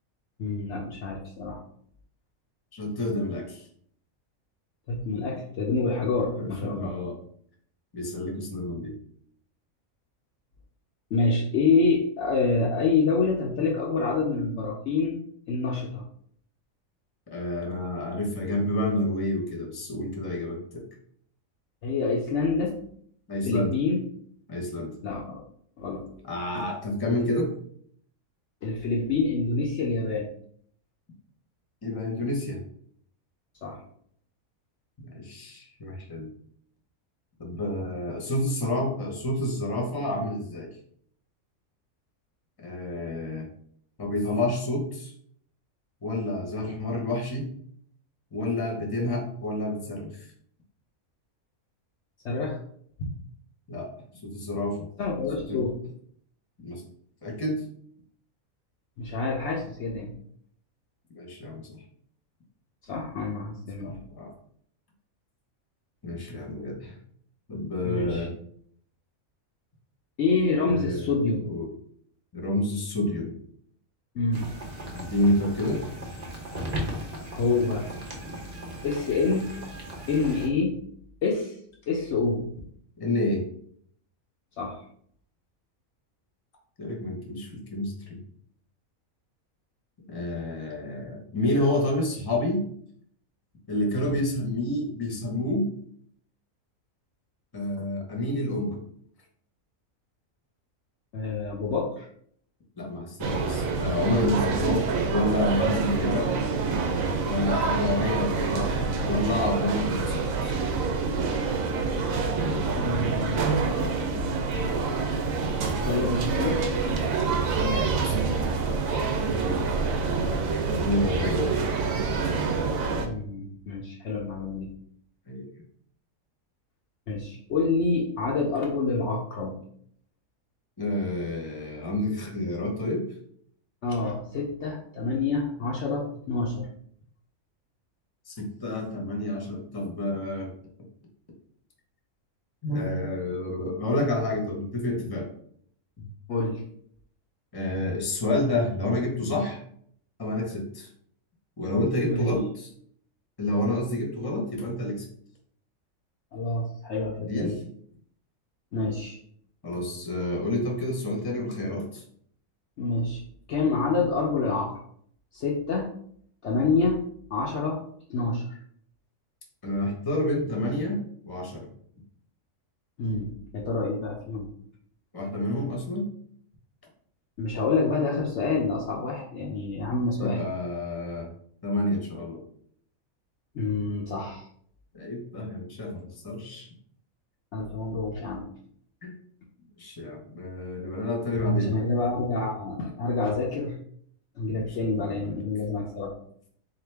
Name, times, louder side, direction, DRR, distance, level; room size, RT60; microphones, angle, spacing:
voice 1, 0.4-1.6 4.9-6.9 11.1-15.2 15.5-16.0 21.8-22.8 23.4-24.0 25.0-25.4 25.8-26.1 28.6-30.3 33.6-33.8 52.2-52.6 53.0-53.1 55.0-55.7 59.0-60.1 62.9-64.0 67.8-68.3 70.2-71.5 74.1-74.5 77.3-77.9 78.8-79.5 80.1-80.8 81.2-81.6 81.9-82.5 84.6-84.8 101.1-102.1 112.7-113.5 114.2-114.3 115.7-116.7 119.1-119.6 123.0-124.7 127.1-129.6 133.8-136.7 146.3-146.6 152.0-152.3 156.3-157.6 158.7-159.2 162.8-163.2 163.5-164.8 165.3-165.9 166.4-167.0 167.3-167.8 168.1-168.6 173.0-174.5 177.4-180.4 183.5-184.4 187.5-188.5 191.4-193.8 194.4-196.1, left 3 dB, 65° left, -1 dB, 0.9 m, -27 dB
voice 2, 2.7-3.7 6.3-7.2 7.9-8.9 17.3-20.8 23.3-23.7 24.5-24.9 26.2-27.5 31.8-32.6 35.0-36.3 37.4-40.7 42.6-43.5 44.0-45.1 46.0-47.5 48.3-50.2 53.7-53.9 54.2-54.9 55.4-55.7 56.6-56.8 57.2-57.6 61.1-61.8 63.8-64.3 66.0-66.9 67.5-68.3 70.6-71.7 72.3-73.3 74.9-75.9 83.0-83.4 86.8-88.2 90.1-92.7 93.7-95.7 97.5-98.8 102.8-106.4 107.2-110.5 117.5-118.2 120.7-121.6 125.3-125.5 130.8-133.0 138.3-140.5 142.6-145.3 146.0-146.1 147.5-149.6 150.2-150.9 151.6-152.7 153.4-155.1 157.2-157.6 159.6-162.0 169.6-171.7 175.1-176.1 180.2-181.3 181.6-182.4 184.9-186.7 189.0-189.1 189.8-191.8 194.5-195.4, left 1 dB, 20° left, -1 dB, 0.8 m, -29 dB
sound 1, 74.3-80.5, equal, 35° right, 0.8 m, -37 dB
sound 2, 103.2-123.1, right 4 dB, 75° right, 1.0 m, -27 dB
4.0 x 2.9 x 3.3 m, 0.63 s
omnidirectional pair, 1.5 m